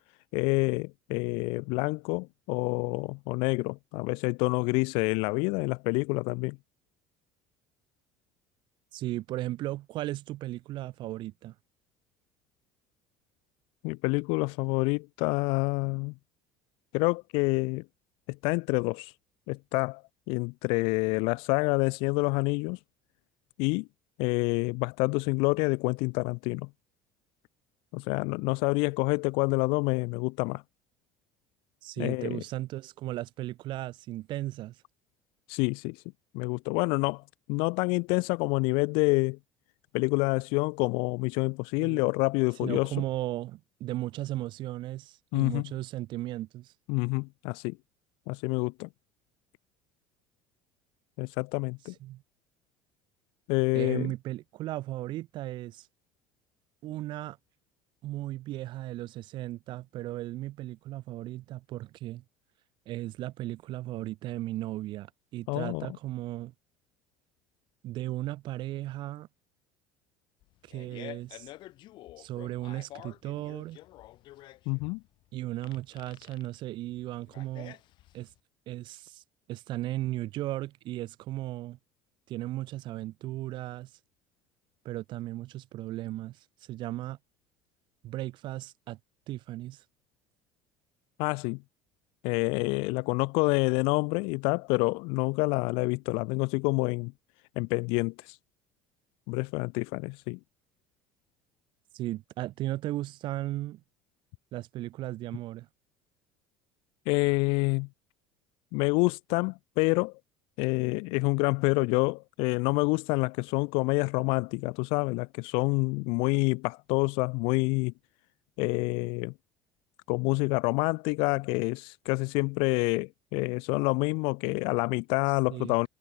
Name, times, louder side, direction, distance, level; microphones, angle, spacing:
voice 1, 0.3-6.6 13.8-16.1 16.9-17.8 18.3-19.1 19.5-20.0 20.3-22.8 23.6-23.9 24.2-26.7 27.9-30.6 32.0-32.4 35.5-36.0 36.3-37.2 37.5-39.4 39.9-42.9 45.3-45.6 46.9-47.8 48.3-48.9 51.2-51.9 53.5-54.1 65.5-66.0 74.7-75.0 91.2-91.6 92.2-97.1 97.6-98.4 99.3-100.4 107.1-107.9 108.7-110.1 110.6-117.9 118.6-119.3 120.1-125.9, left 30 dB, 75° left, 1.0 m, -27 dB
voice 2, 8.9-11.5 31.8-34.7 41.8-42.0 42.6-46.7 52.0-52.2 53.7-55.9 56.8-57.4 58.0-62.2 62.8-66.5 67.8-69.3 70.6-71.5 72.2-73.8 75.3-77.8 78.1-78.3 78.7-79.2 79.5-81.8 82.3-83.9 84.8-86.4 86.7-87.2 88.0-89.0 89.3-89.8 101.9-103.8 104.5-105.7 125.5-125.7, right 16 dB, 60° right, 1.7 m, -36 dB
Fart, 70.4-78.4, left 16 dB, 60° left, 2.5 m, -49 dB
supercardioid pair, 105°, 9 cm